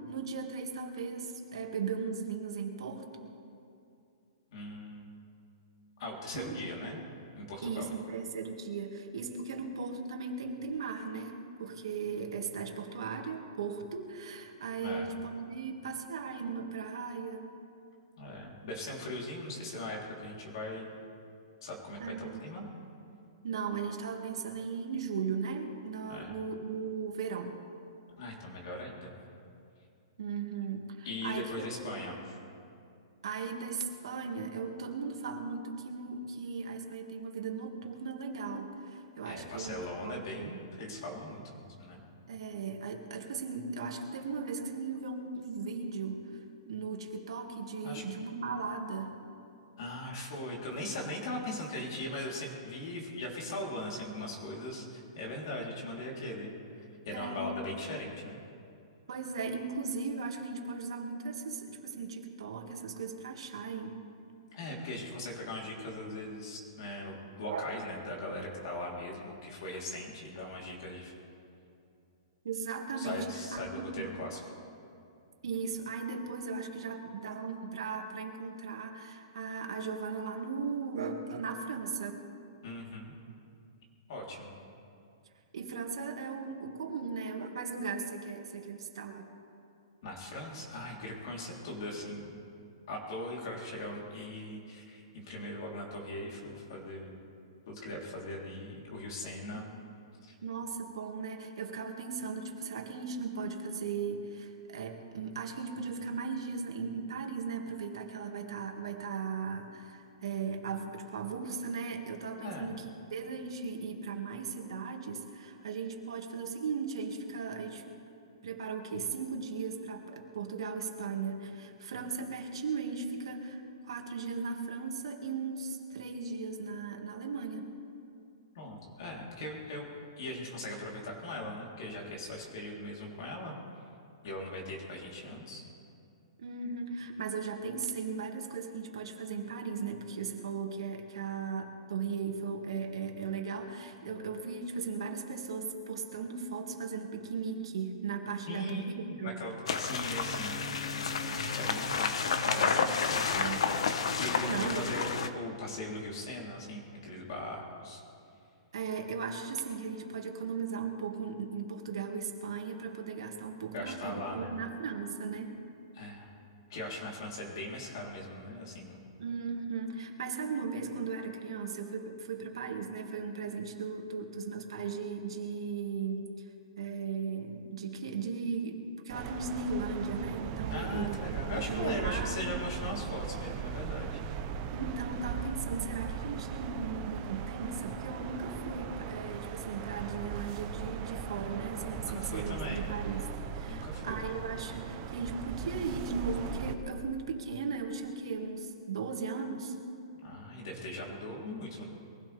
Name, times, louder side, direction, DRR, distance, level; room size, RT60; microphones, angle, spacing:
voice 1, 0.0-3.3 6.4-6.6 7.6-17.5 22.0-22.4 23.4-27.6 30.2-31.7 33.2-39.7 40.0-40.5 42.3-46.4 46.6-49.1 57.1-57.5 59.1-64.0 67.5-67.6 72.4-73.3 73.5-74.1 75.4-82.2 85.5-89.2 99.5-99.7 100.4-118.0 118.4-127.7 136.4-149.3 153.3-153.7 154.5-154.9 158.7-165.5 169.2-176.3 176.8-182.6 184.7-199.8, right 5 dB, 70° right, 3 dB, 2.1 m, -37 dB
voice 2, 4.5-5.1 6.0-7.0 7.4-7.9 14.8-15.1 18.2-20.9 21.6-22.7 26.1-26.4 28.2-29.1 31.0-32.4 39.2-42.0 47.8-48.0 49.8-56.5 57.0-58.4 64.5-71.1 73.0-74.4 82.6-83.2 84.1-84.5 90.0-92.3 92.9-97.2 97.7-99.7 100.3-100.4 112.4-112.8 128.5-129.9 130.2-133.6 134.2-135.6 148.5-150.6 151.2-152.1 152.4-153.8 154.2-158.0 163.7-164.6 165.9-166.3 166.7-169.0 180.7-184.2 191.9-192.9 193.7-194.3 200.2-201.8, left 1 dB, 50° left, -1 dB, 3.7 m, -40 dB
sound 1, 149.7-155.3, left 5 dB, 85° left, 1.0 m, -30 dB
sound 2, 179.1-196.7, right 7 dB, 25° right, 0.7 m, -38 dB
22.5 x 16.5 x 3.5 m, 2.6 s
hypercardioid pair, 175°, 3 cm